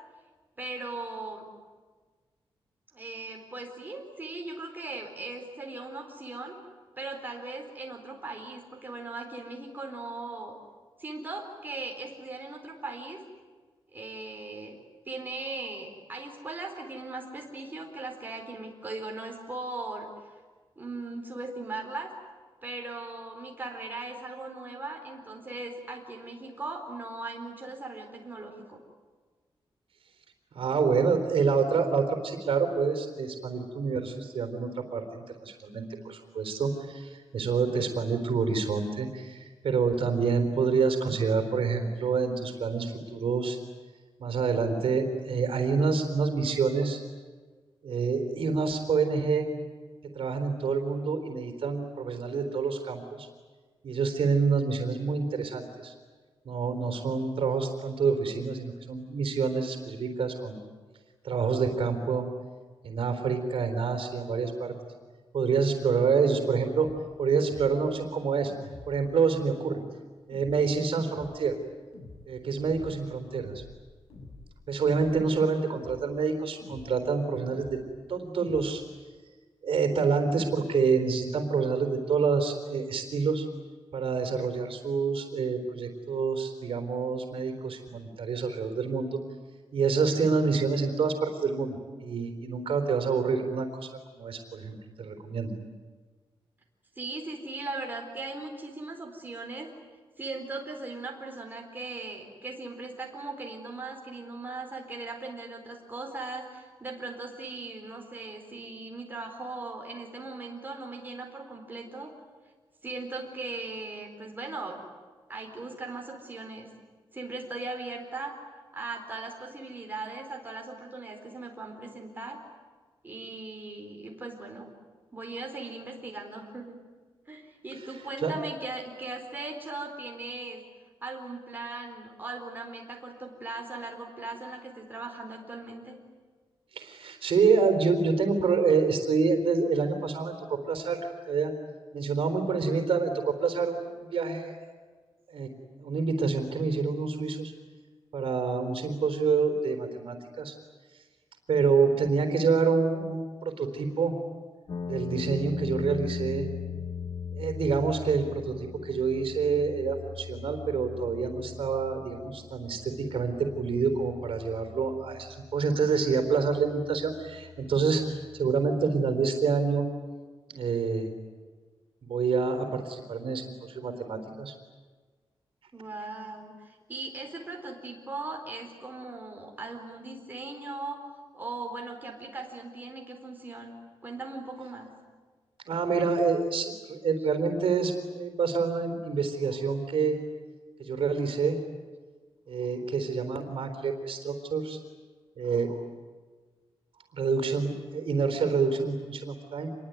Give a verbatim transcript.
pero eh, pues sí, sí, yo creo que es, sería una opción, pero tal vez en otro país, porque bueno, aquí en México no, siento que estudiar en otro país eh, tiene, hay escuelas que tienen más prestigio que las que hay aquí en México. Digo, no es por mm, subestimarlas, pero mi carrera es algo nueva, entonces aquí en México no hay mucho desarrollo tecnológico. Ah, bueno, eh, la otra, la otra, sí, claro, puedes expandir tu universo estudiando en otra parte internacionalmente, por supuesto. Eso te expande tu horizonte, pero también podrías considerar, por ejemplo, en tus planes futuros más adelante, eh, hay unas, unas misiones eh, y unas O N G que trabajan en todo el mundo y necesitan profesionales de todos los campos y ellos tienen unas misiones muy interesantes. No, no son trabajos tanto de oficina, sino que son misiones específicas con trabajos de campo en África, en Asia, en varias partes. Podrías explorar a ellos. Por ejemplo, podrías explorar una opción como esa. Por ejemplo, se me ocurre eh, Medicine Sans Frontières, eh, que es Médicos Sin Fronteras. Pues obviamente no solamente contratan médicos, contratan profesionales de todos los eh, talantes porque necesitan profesionales de todos los eh, estilos para desarrollar sus eh, proyectos, digamos, médicos y humanitarios alrededor del mundo. Y esas tienen unas misiones en todas partes del mundo y, y nunca te vas a aburrir. Una cosa como esa, por ejemplo, te recomiendo. Sí, sí, sí, la verdad que hay muchísimas opciones. Siento que soy una persona que, que siempre está como queriendo más, queriendo más, a querer aprender de otras cosas. De pronto, si, no sé, si mi trabajo en este momento no me llena por completo, siento que, pues bueno, hay que buscar más opciones. Siempre estoy abierta a todas las posibilidades, a todas las oportunidades que se me puedan presentar y, y pues bueno, voy a ir a seguir investigando. Y tú Cla- cuéntame qué, qué has hecho, ¿tienes algún plan o alguna meta a corto plazo, a largo plazo en la que estés trabajando actualmente? Sí, ah, yo, yo tengo, pro- eh, estoy, desde el año pasado me tocó aplazar, creo que te había mencionado muy por encimita, me tocó aplazar un, un viaje, eh, una invitación que me hicieron unos suizos para un simposio de matemáticas, pero tenía que llevar un, un prototipo del diseño que yo realicé. Eh, digamos que el prototipo que yo hice era funcional, pero todavía no estaba, digamos, tan estéticamente pulido como para llevarlo a ese simposio. Entonces decidí aplazar la invitación. Entonces, seguramente al final de este año eh, voy a, a participar en el simposio de matemáticas. Wow. ¿Y ese prototipo es como algún diseño o bueno, qué aplicación tiene, qué función? Cuéntame un poco más. Ah, mira, eh, es- re- realmente es eh, basado en una in- investigación que, que yo realicé eh, que se llama maglev Structures, eh, Reduction, eh, Inertial Reduction in Function of Time.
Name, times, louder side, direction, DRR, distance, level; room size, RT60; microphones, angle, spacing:
voice 1, 0.6-1.5 2.9-6.6 7.0-10.5 11.0-13.2 13.9-14.8 15.1-20.1 20.8-22.1 22.6-28.8 97.0-99.7 100.2-112.1 112.8-114.8 115.3-116.7 117.1-118.3 118.7-122.4 123.0-124.7 125.1-126.8 127.3-130.6 131.0-136.0 175.7-181.0 181.3-184.9, right 3 dB, 20° right, 1 dB, 4.3 m, -39 dB
voice 2, 30.5-43.6 44.2-47.0 47.8-49.5 50.1-53.3 53.8-55.9 56.4-60.6 61.2-62.3 62.8-64.7 65.3-66.9 67.2-68.5 68.9-69.8 70.3-71.6 72.3-73.6 74.7-77.8 78.1-78.8 79.6-83.5 83.9-89.2 89.7-95.6 128.2-128.4 136.7-141.5 141.9-144.6 145.3-145.5 145.8-147.5 148.1-150.5 151.5-154.2 154.9-156.5 157.3-169.9 170.5-171.1 172.0-174.5 185.7-190.2 190.8-191.6 192.5-194.8 195.4-195.8 197.1-199.7, right 5 dB, 75° right, 7 dB, 3.9 m, -27 dB
sound 1, 66.8-67.0 67.4-67.8 68.4-69.1 70.3-70.6 71.1-71.4 71.9-72.3 72.6-73.0 73.4-73.8 74.1-74.5 74.8-75.3 75.7-76.1 76.6-77.0 77.5-77.9 78.4-78.7, left 3 dB, 85° left, 7.8 m, -47 dB
sound 2, 154.7-168.7, left 5 dB, 50° left, 1.3 m, -40 dB
27.5 x 22.0 x 9.5 m, 1.4 s
wide cardioid pair, 175°, 9 cm